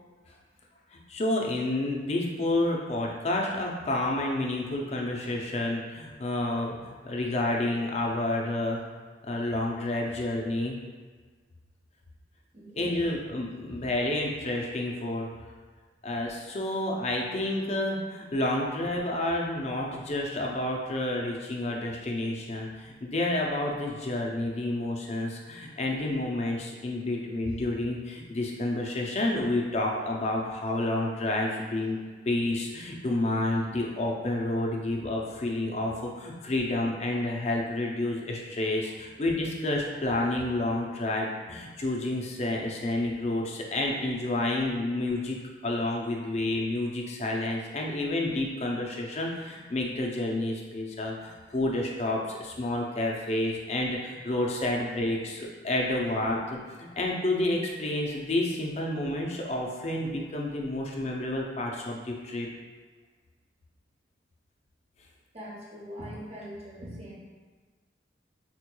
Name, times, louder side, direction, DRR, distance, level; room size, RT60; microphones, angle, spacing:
voice 1, 0.9-8.8 9.2-10.8 12.8-15.3 16.0-32.0 32.3-45.4 45.6-62.5, left 1 dB, 35° left, -1 dB, 0.4 m, -29 dB
voice 2, 12.5-13.0 65.3-67.2, equal, 35° right, -5 dB, 0.8 m, -42 dB
4.2 x 3.0 x 2.2 m, 1.4 s
head